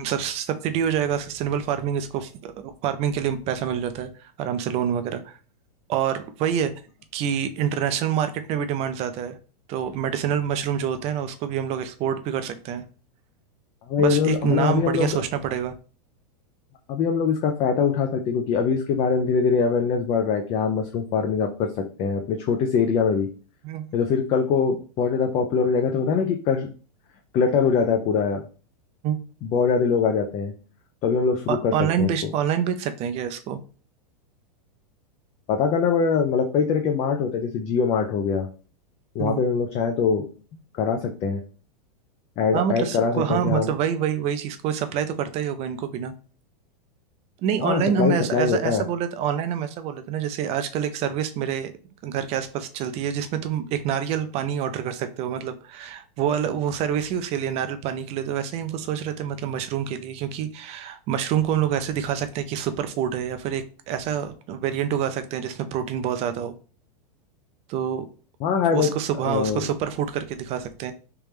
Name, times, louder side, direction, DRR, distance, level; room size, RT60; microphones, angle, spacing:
voice 1, 0.0-5.3 5.9-6.7 7.1-9.4 9.7-12.8 14.0-15.7 23.6-23.9 29.0-29.2 31.5-33.6 39.2-39.4 42.5-46.1 47.4-51.7 52.0-66.5 67.7-68.1 68.7-70.9, right 8 dB, 30° right, 10 dB, 0.4 m, -27 dB
voice 2, 13.9-15.1 16.9-23.3 23.9-26.7 27.3-28.4 29.4-30.5 31.0-32.1 35.5-38.5 39.2-40.2 40.7-41.4 42.4-43.7 47.6-48.8 68.4-68.9 69.2-69.7, left 6 dB, 30° left, 4 dB, 0.4 m, -23 dB
3.4 x 2.9 x 3.2 m, 0.38 s
hypercardioid pair, 130°, 21 cm